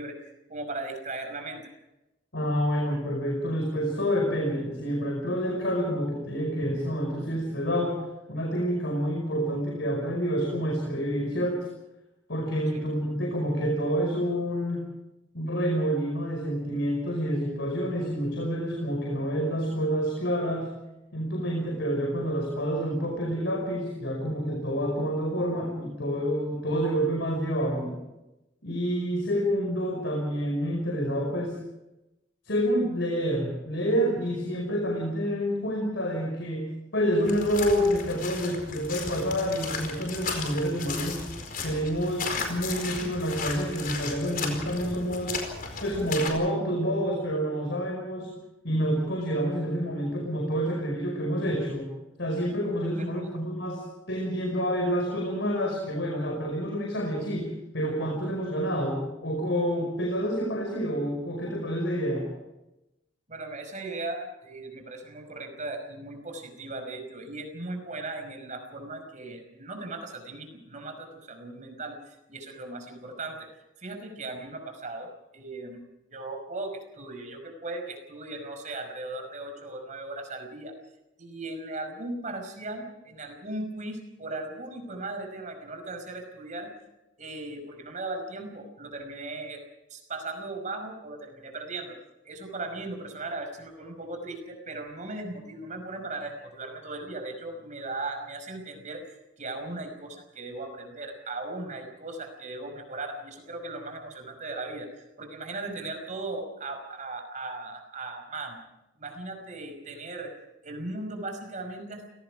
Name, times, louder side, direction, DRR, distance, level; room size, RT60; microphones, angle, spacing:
voice 1, 0.0-1.7 12.7-12.9 53.0-53.4 63.3-73.5 73.8-75.8 76.1-80.8 81.2-86.7 87.2-89.6 89.9-92.0 92.3-108.6 109.0-110.3 110.6-112.0, right 2 dB, 40° right, 5 dB, 5.4 m, -38 dB
voice 2, 2.3-8.0 8.3-11.7 12.3-14.8 15.3-20.7 21.1-28.0 28.6-31.6 32.5-41.2 41.6-45.4 45.8-48.3 48.6-51.9 52.2-62.3, equal, 65° left, 1 dB, 5.2 m, -28 dB
sound 1, 37.2-46.3, left 4 dB, 45° left, 4.7 m, -35 dB
30.0 x 18.5 x 5.0 m, 0.95 s
head